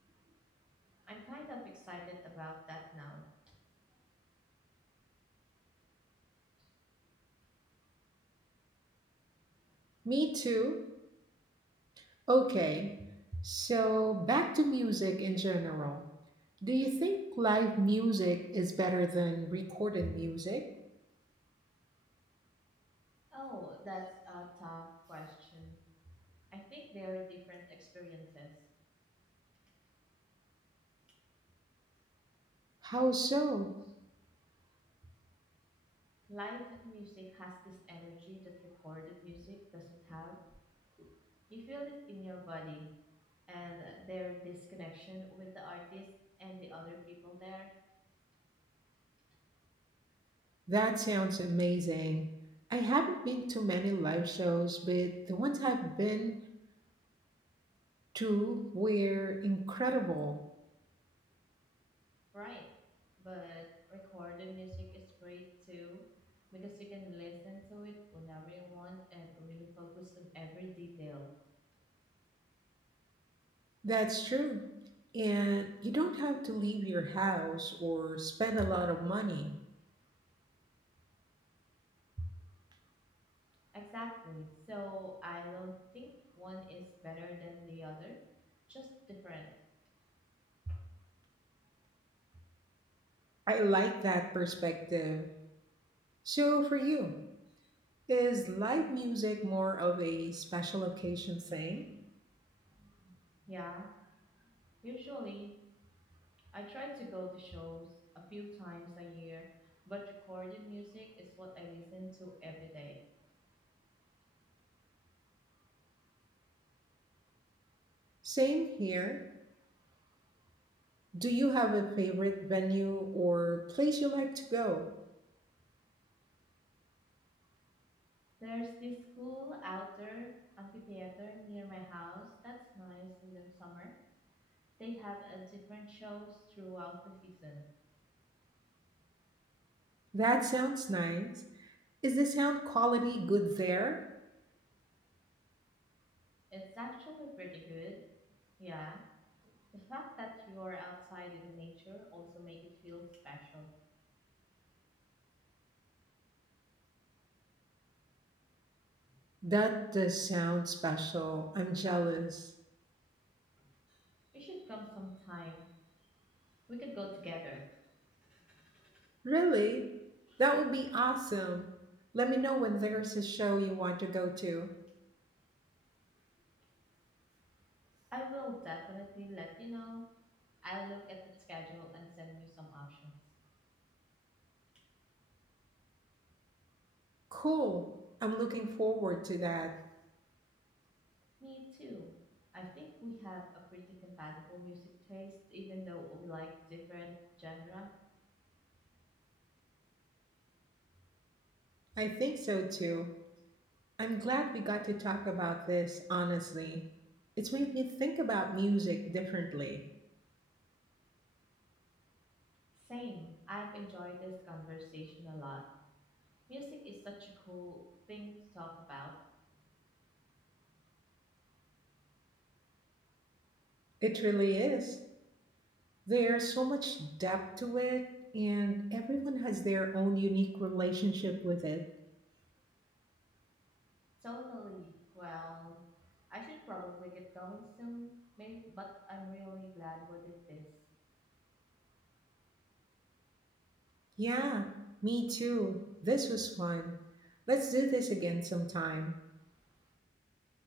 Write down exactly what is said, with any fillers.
I'm kind of excited about that now. Me too. Okay, so back to music in general. Do you think live music is better than recorded music? Oh, that's a tough question. I think they're different experiences. How so? Live music has this energy that recorded music doesn't have. You feel it in your body, and there's this connection with the artist and the other people there. That sounds amazing. I haven't been to many live shows, but the ones I've been to were incredible. Right. But recorded music is great too because you can listen to it whenever you want and really focus on every detail. That's true. And you don't have to leave your house or spend a lot of money. Exactly. So I don't think one is better than the other, just different. I like that perspective. So, for you, is live music more of a special occasion thing? Yeah. Usually I try to go to shows a few times a year, but recorded music is what I listen to every day. Same here. Do you have a favorite venue or place you like to go? There's this cool outdoor amphitheater near my house that's nice in the summer. They have uh, different shows throughout the season. That sounds nice. Is the sound quality good there? It's actually pretty good. Yeah. The fact that you're outside in nature also make it feel special. That does sound special. I'm jealous. You should come sometime. We could go together. Really? That would be awesome. Let me know when there's a show you want to go to. I will definitely let you know. I'll look at the schedule and send you some options. Cool. I'm looking forward to that. Me too. I think we have a pretty compatible music taste, even though we like different genre. I think so too. I'm glad we got to talk about this honestly. It's made me think about music differently. Same. I've enjoyed this conversation a lot. Music is such a cool thing to talk about. It really is. There's so much depth to it, and everyone has their own unique relationship with it. Totally. Well, I should probably get going soon, maybe, but I'm really glad we did this. Yeah, me too. This was fun. Let's do this again sometime.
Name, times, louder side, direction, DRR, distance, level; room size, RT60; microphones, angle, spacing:
voice 1, 1.1-3.2 23.3-25.8 26.5-28.5 36.3-40.4 41.0-41.1 41.5-42.9 43.5-46.0 46.4-47.7 62.3-62.6 63.2-66.0 66.5-71.3 83.7-86.1 86.4-88.2 88.7-89.5 90.7-90.8 101.5-101.9 102.8-103.1 103.4-103.9 104.8-105.5 106.5-107.9 108.1-109.4 109.9-113.0 118.9-119.0 128.4-130.3 130.6-133.9 134.8-137.6 146.5-148.0 148.6-149.0 149.7-152.6 152.8-153.7 164.3-165.7 166.7-167.6 168.3-169.1 170.3-170.4 178.1-180.0 180.6-181.2 181.5-183.1 191.4-192.1 192.5-197.9 212.8-215.6 216.5-217.8 218.1-219.1 234.2-235.8 236.3-238.1 238.4-240.6, left 1 dB, 5° right, -3 dB, 0.9 m, -47 dB
voice 2, 10.0-10.8 12.3-13.0 13.4-16.1 16.6-20.6 32.8-33.7 50.7-52.3 52.7-56.4 58.1-60.4 73.8-74.7 75.1-79.5 93.5-95.3 96.3-97.1 98.1-101.8 118.2-119.2 121.1-124.9 140.1-141.3 142.0-144.0 159.4-162.5 169.2-169.8 170.4-171.7 172.1-174.7 187.3-187.8 188.2-189.7 202.0-203.1 204.0-206.8 207.4-209.8 224.0-225.0 226.1-228.0 228.3-231.8 244.2-244.7 245.0-246.9 247.5-249.1, right 2 dB, 25° right, 6 dB, 0.4 m, -32 dB
4.3 x 2.8 x 4.1 m, 0.95 s
head